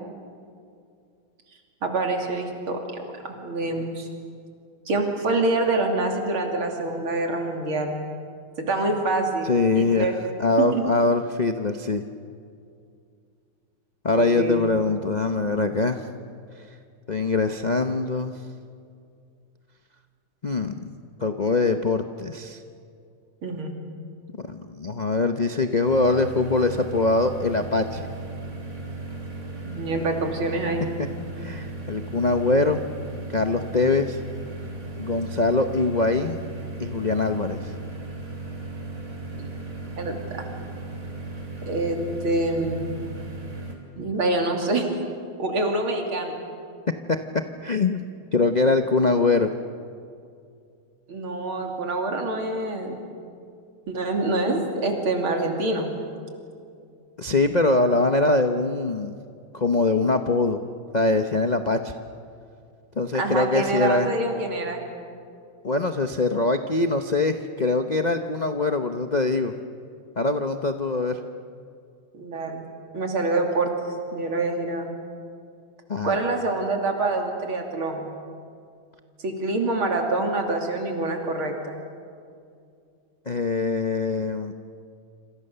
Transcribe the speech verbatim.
Apareció historia. Bueno, juguemos. ¿Quién fue el líder de los nazis durante la Segunda Guerra Mundial? Este está muy fácil. Sí, Hitler. Adolf, Adolf Hitler, sí. Ahora yo te Ok. pregunto, déjame ver acá. Estoy ingresando. Hmm, tocó de deportes. Ujú. Bueno, vamos a ver, dice que jugador de fútbol es apodado el Apache. Mierda, ¿qué opciones hay? El Kun Agüero, Carlos Tevez, Gonzalo Higuaín y Julián Álvarez. Mierda. Este. mierda, yo no sé. Un- Es uno mexicano. Creo que era el Kun Agüero. No, Kun Agüero no es. No es, no es este, argentino. Sí, pero hablaban era de un, como de un apodo, o sea, decían el Apache. Entonces creo Ajá, que ¿quién sí era? No te era, digo quién era. bueno, se cerró aquí, no sé, creo que era el Kun Agüero, por eso te digo. Ahora pregunta tú, a ver. Dale. Me salió deportes. Yo lo había girado. ¿Cuál es la Ajá. segunda etapa de un triatlón? Ciclismo, maratón, natación, ninguna es correcta. Eh,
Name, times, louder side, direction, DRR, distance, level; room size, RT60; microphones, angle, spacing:
voice 1, 1.8-4.1 4.9-8.0 8.6-10.1 10.6-10.8 14.1-14.6 23.4-23.7 29.7-30.8 39.4-39.5 40.0-40.5 41.7-42.9 44.0-44.9 45.4-46.4 51.1-53.0 53.9-55.9 63.2-64.8 72.1-72.7 72.9-73.7 74.1-74.9 76.0-78.1 79.2-81.8, right 2 dB, 75° right, 2 dB, 3.8 m, -26 dB
voice 2, 9.4-10.1 10.4-12.0 14.0-16.0 17.1-18.3 20.4-20.9 21.2-22.6 24.5-28.0 31.4-32.8 33.3-34.2 35.0-36.4 36.8-37.7 47.6-48.0 48.3-49.5 57.2-59.1 59.5-60.6 60.9-61.9 63.0-64.1 65.6-69.5 70.2-71.2 75.9-76.2 83.3-84.5, left 3 dB, 75° left, 7 dB, 0.4 m, -23 dB
sound 1, 25.8-43.8, right 2 dB, 40° right, 3.7 m, -36 dB
27.0 x 27.0 x 6.8 m, 2.4 s
omnidirectional pair, 2.3 m